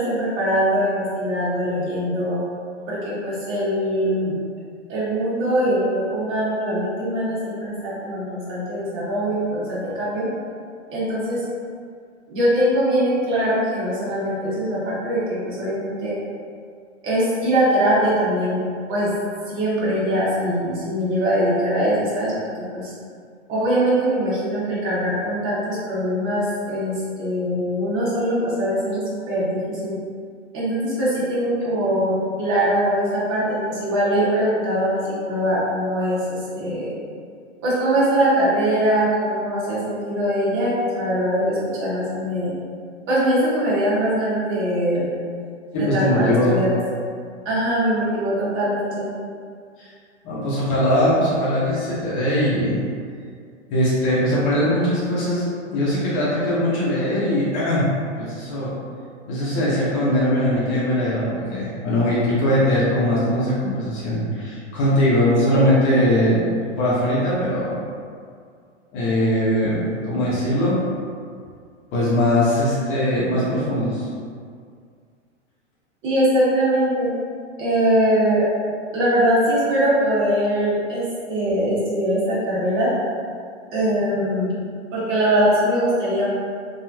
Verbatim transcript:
preparando, investigando, leyendo, porque, pues, el el mundo y el cuerpo humano, la mente humana siempre está como en constante desarrollo, en constante cambio. Entonces, yo tengo bien en claro que no solamente es eso, aparte de que, pues, obviamente es ir a terapia también, pues, siempre ya si si me llego a dedicar a eso, ¿sabes? Porque, pues, obviamente me imagino que el cargar con tantos problemas, este, uno solo, pues, ha de ser superdifícil. Entonces, pues, sí tengo como claro esa parte, pues, igual le he preguntado a mi psicóloga cómo es, este, pues, cómo es la carrera, cómo se ha sentido ella, y, pues, la verdad, al escucharla sí me pues, me hizo que me dieran más ganas de Sí, de pues, te tal cual motivó. estudiar eso. Ajá, me motivó totalmente. Ah, pues, ojalá pues, ojalá que sí se te dé y, este, pues, aprender muchas cosas. Yo sé que te va a tocar mucho leer y, pues, eso pues, eso se decía con nervio, y a mí también me da porque, bueno, me implico en tener como esta hermosa conversación contigo, no Sí. solamente por afuerita, pero, eh, ¿cómo decirlo? Pues, más, este, más profundos. Sí, exactamente. Eh, la verdad sí espero poder, este, estudiar esta carrera, em, porque la verdad sí me gustaría.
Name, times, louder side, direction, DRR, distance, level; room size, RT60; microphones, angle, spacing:
voice 1, 0.0-2.4 2.9-4.3 4.9-10.3 10.9-11.4 12.3-16.2 17.0-18.6 18.9-19.1 19.5-22.9 23.5-30.0 30.5-36.9 37.6-42.6 43.1-45.0 45.7-46.8 47.4-49.1 65.5-65.6 76.0-77.1 77.6-78.4 78.9-82.9 83.7-84.6 84.9-86.3, equal, 35° right, -8 dB, 1.2 m, -22 dB
voice 2, 45.7-46.6 49.8-49.9 50.2-52.8 53.7-55.4 55.7-57.9 58.2-58.7 59.3-67.8 68.9-70.8 71.9-74.1, left 1 dB, 40° left, -8 dB, 0.9 m, -21 dB
2.9 x 2.6 x 2.4 m, 2.2 s
hypercardioid pair, 100°, 36 cm